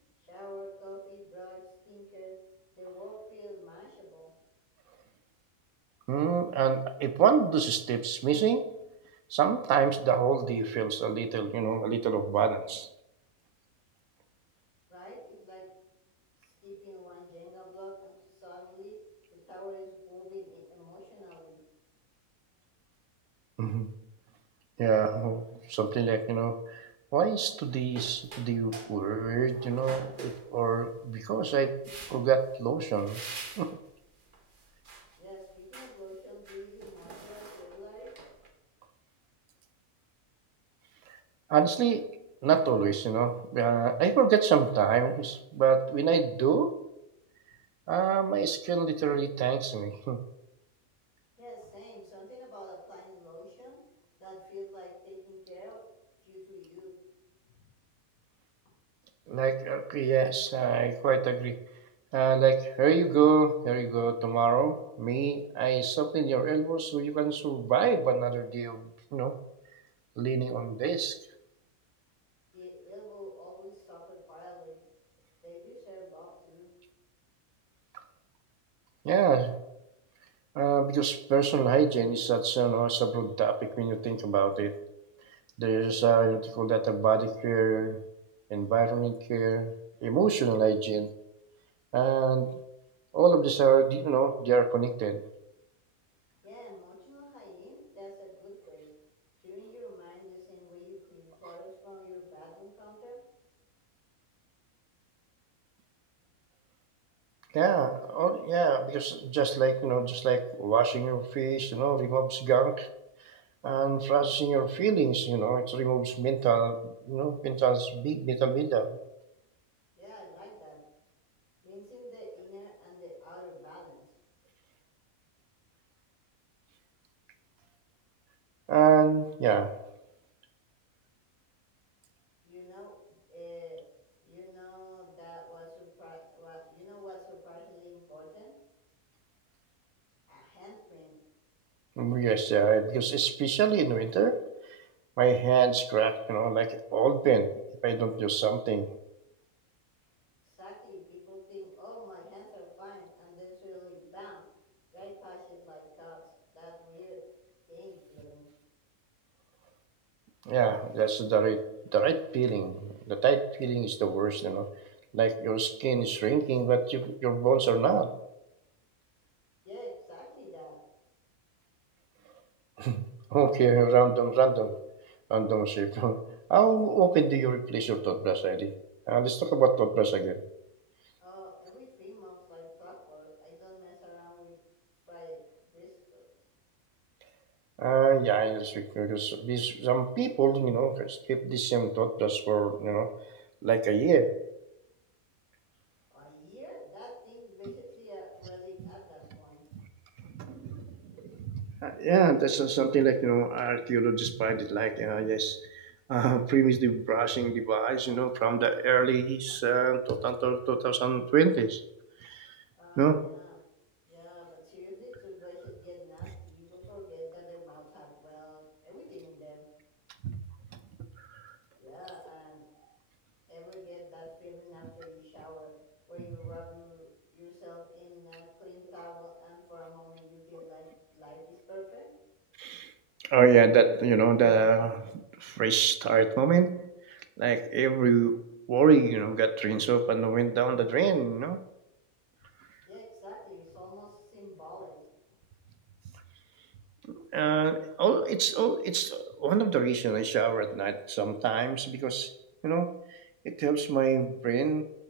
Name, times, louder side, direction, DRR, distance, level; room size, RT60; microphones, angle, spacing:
voice 1, 0.2-2.3 2.7-4.3 14.9-15.7 16.4-19.0 19.3-21.6 35.2-38.2 51.4-53.8 54.2-55.8 56.2-57.0 57.5-57.6 72.5-74.8 75.4-76.7 96.4-98.9 99.4-103.2 120.0-120.8 121.6-124.1 132.4-133.8 134.2-138.5 140.3-141.1 150.4-154.4 154.9-157.2 157.7-158.5 169.6-170.8 181.2-184.6 185.0-186.3 196.1-199.6 212.7-213.6 214.1-219.6 221.8-222.6 223.5-225.7 226.1-232.1 235.5-235.6 242.9-245.0, equal, 80° left, -7 dB, 3.4 m, -48 dB
voice 2, 6.1-8.8 9.3-12.9 23.6-23.9 24.8-33.2 33.6-33.7 41.5-46.9 47.9-50.2 59.3-61.6 62.1-69.4 70.2-71.2 79.0-79.6 80.5-84.8 85.6-88.1 88.5-89.7 90.0-91.1 91.9-92.6 93.1-95.3 107.5-112.9 113.6-119.0 128.7-129.8 142.0-144.8 145.2-148.9 160.5-164.7 165.1-168.2 172.8-173.1 173.3-174.9 175.3-178.8 179.1-180.4 187.8-193.2 193.6-194.5 200.3-200.9 201.2-211.8 212.2-212.5 213.0-213.3 220.2-220.4 221.3-221.5 232.6-232.9 233.2-238.4 238.7-241.6 247.2-252.3 252.6-253.2 253.6-254.8, right 7 dB, 75° right, 9 dB, 1.1 m, -26 dB
sound 1, 27.7-29.0 29.2-30.9 31.4-32.4 32.9-33.7 34.3-35.2 35.5-35.9 36.3-38.5, right 4 dB, 40° right, 0.9 m, -45 dB
12.0 x 4.4 x 3.0 m, 0.86 s
omnidirectional pair, 1.5 m